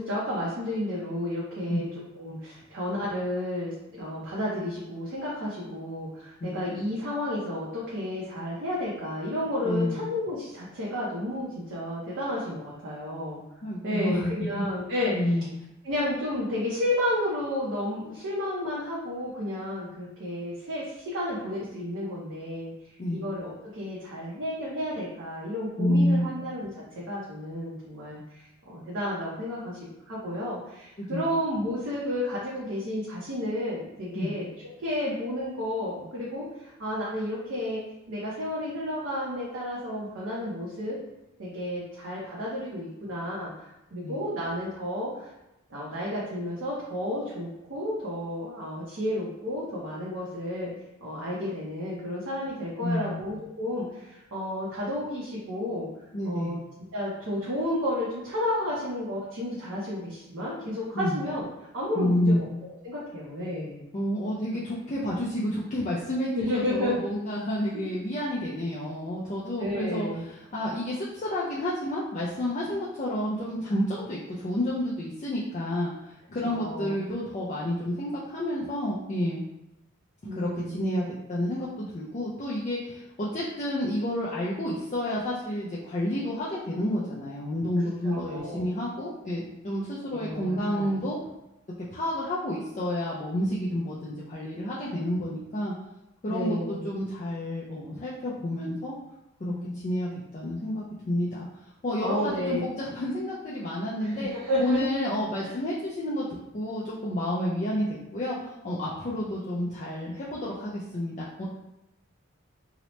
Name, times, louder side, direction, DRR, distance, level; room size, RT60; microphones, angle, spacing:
voice 1, 0.0-1.9 2.1-13.4 13.8-15.1 15.8-22.7 23.1-34.5 34.8-37.8 38.1-41.0 41.4-45.3 45.7-50.7 51.0-55.9 56.2-56.6 56.9-61.4 61.7-62.5 62.8-63.8 66.3-67.0 67.7-67.9 69.6-70.2 76.4-77.0 80.2-80.8 88.0-88.7 90.1-91.0 96.3-96.8 99.4-99.8 102.0-102.7 104.0-104.9 105.4-105.5, left 1 dB, 65° right, -7 dB, 0.6 m, -32 dB
voice 2, 9.6-10.0 13.6-14.6 15.0-15.5 23.0-23.2 25.8-26.3 31.1-31.3 34.1-34.4 44.0-44.2 52.8-53.4 56.1-56.6 60.9-61.2 62.0-62.4 63.9-79.4 80.3-91.2 91.9-95.7 96.2-98.9 99.4-101.5 101.8-104.3 104.6-106.3 106.5-111.4, left 1 dB, 35° left, -7 dB, 0.4 m, -30 dB
2.8 x 2.0 x 3.0 m, 0.92 s
head